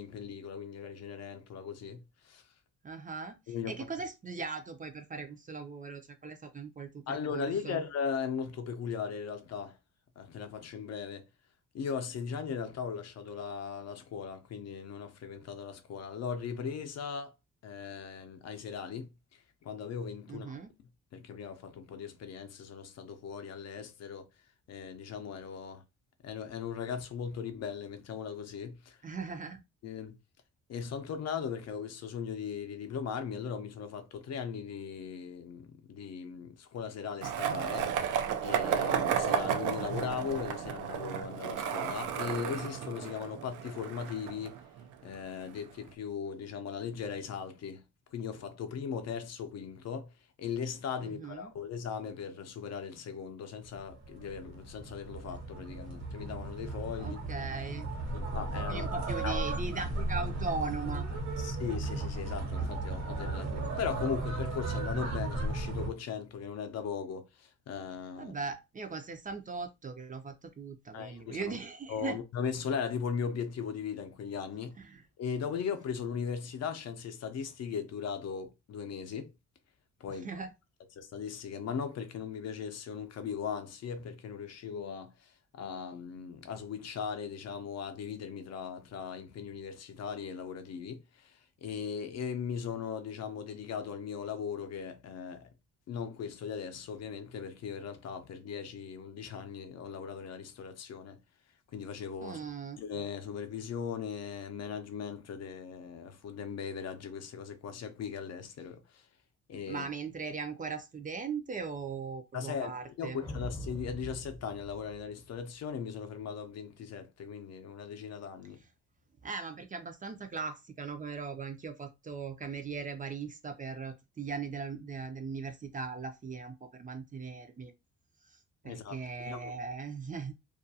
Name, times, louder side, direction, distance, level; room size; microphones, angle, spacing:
voice 1, 0.0-2.4 3.5-3.9 7.1-9.8 10.2-11.3 11.7-17.3 17.6-20.6 21.1-24.3 24.7-25.8 26.2-29.0 29.8-30.2 30.7-37.9 38.4-44.6 45.0-47.8 48.1-50.1 50.4-57.4 58.1-58.9 59.2-59.4 61.4-68.4 70.9-71.6 71.9-74.7 75.2-79.3 80.0-80.3 81.0-95.5 95.9-101.2 101.7-102.4 102.8-109.1 109.5-109.9 112.3-112.7 113.0-118.6 128.6-129.5, left 6 dB, 60° left, 0.6 m, -38 dB
voice 2, 2.8-3.4 3.7-7.8 20.3-20.7 29.0-29.6 51.0-51.5 57.0-57.9 58.7-61.1 68.2-72.2 74.8-75.0 80.2-80.5 102.2-102.8 109.7-113.2 119.2-127.7 128.3-128.4 128.6-130.3, right 5 dB, 25° right, 0.5 m, -39 dB
Skateboard, 37.2-45.2, right 8 dB, 85° right, 0.5 m, -33 dB
sound 1, 53.8-65.9, right 2 dB, 65° right, 1.1 m, -35 dB
Deep Hit, 113.2-115.7, equal, 15° left, 0.6 m, -43 dB
2.4 x 2.2 x 2.7 m
cardioid pair, 90°, 30 cm